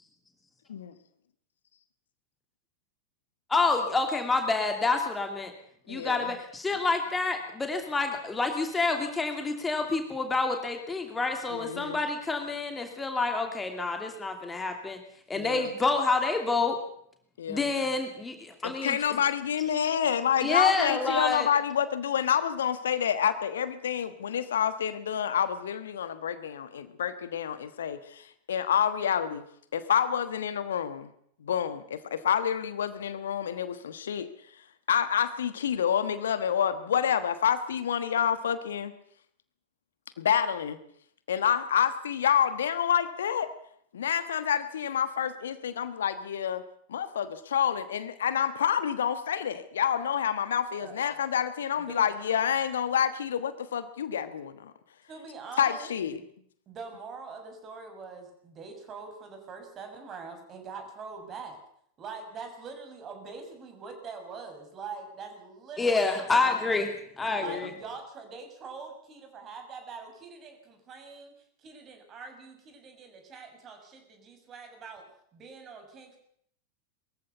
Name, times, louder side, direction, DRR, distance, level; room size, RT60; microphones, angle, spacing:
voice 1, 3.5-5.5 5.9-15.0 15.3-16.8 17.5-19.0 20.4-21.5 65.8-67.7, left 3 dB, 10° left, 4 dB, 2.8 m, -28 dB
voice 2, 5.9-6.3 11.5-12.0 15.3-15.7 17.4-17.7 18.6-29.4 29.7-31.1 31.4-34.3 34.9-38.9 40.2-40.8 41.3-43.5 43.9-46.6 46.9-54.7 55.6-56.2 67.4-67.6, left 8 dB, 65° left, 13 dB, 1.2 m, -28 dB
voice 3, 55.1-56.2 56.7-61.6 62.0-66.9 67.4-75.0 75.3-76.2, right 5 dB, 30° right, 5 dB, 6.5 m, -43 dB
22.5 x 14.5 x 8.2 m, 0.66 s
figure-of-eight pair, 90°, 0 cm